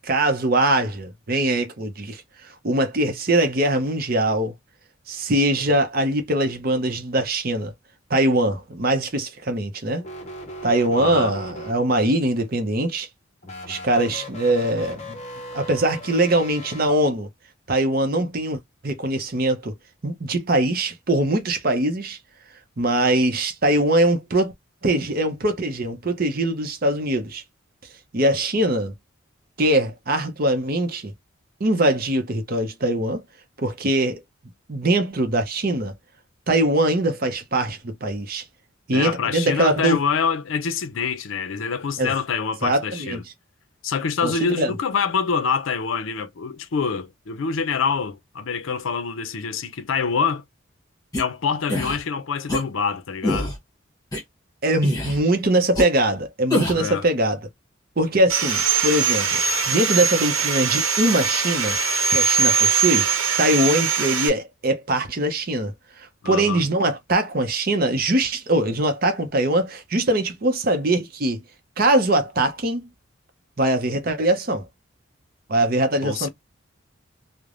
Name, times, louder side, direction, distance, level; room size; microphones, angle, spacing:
voice 1, 0.0-4.5 5.1-7.7 8.1-10.0 10.6-13.1 13.7-15.2 15.5-17.3 17.7-19.7 20.0-22.2 22.8-24.5 24.8-27.4 28.1-28.9 29.6-31.1 31.6-33.2 33.6-34.2 34.7-35.9 36.5-38.4 38.9-40.0 42.0-42.1 42.6-43.2 44.2-44.8 54.6-57.5 58.0-59.4 59.7-61.8 62.1-71.4 71.8-72.9 73.6-74.6 75.5-76.3, right 1 dB, 45° right, 0.6 m, -22 dB
sound 1, 10.0-12.2 13.4-16.9, left 1 dB, 35° left, 0.7 m, -38 dB
voice 2, 11.0-11.3 38.9-43.2 43.8-50.4 51.2-53.5 56.7-57.0 66.2-66.6 76.0-76.3, left 5 dB, 70° left, 0.5 m, -25 dB
sound 2, 51.1-51.2 51.7-52.0 52.5-52.6 53.2-53.6 54.1-54.2 54.8-55.2 55.7-55.9 56.5-56.9, left 1 dB, 20° left, 1.0 m, -24 dB
Sawing, 58.3-64.3, right 6 dB, 85° right, 0.8 m, -21 dB
3.2 x 2.1 x 2.4 m
head